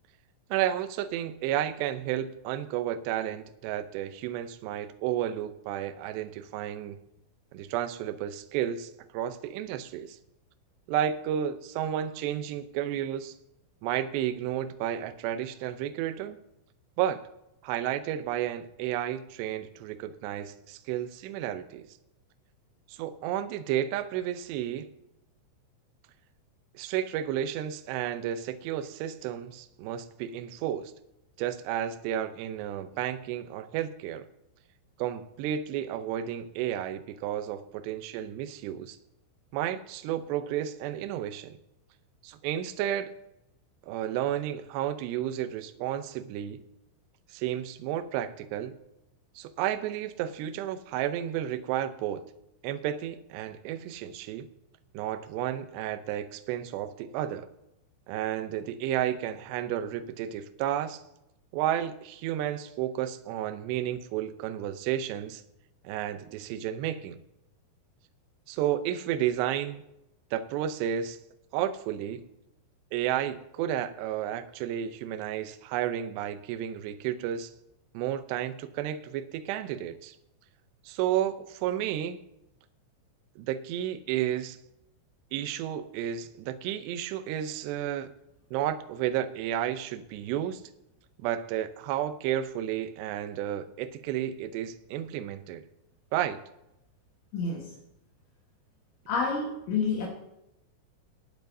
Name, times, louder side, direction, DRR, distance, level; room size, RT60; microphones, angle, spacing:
voice 1, 0.5-7.0 7.5-10.2 10.9-13.3 13.8-16.4 17.0-17.2 17.6-21.9 22.9-24.9 26.8-30.9 31.4-34.3 35.0-39.0 39.5-41.6 42.2-43.1 43.9-46.6 47.3-48.8 49.4-52.2 52.6-54.5 54.9-57.5 58.1-61.0 61.5-65.4 65.8-67.2 68.5-69.8 70.3-71.2 71.5-72.2 72.9-77.5 77.9-80.2 80.9-82.2 83.4-84.6 85.3-88.1 88.5-90.6 91.2-95.6 96.1-96.4, right 11 dB, 85° right, 9 dB, 2.4 m, -32 dB
voice 2, 97.3-97.7 99.1-100.1, left 4 dB, 70° left, -1 dB, 3.7 m, -29 dB
24.0 x 9.3 x 2.7 m, 0.85 s
omnidirectional pair, 5.8 m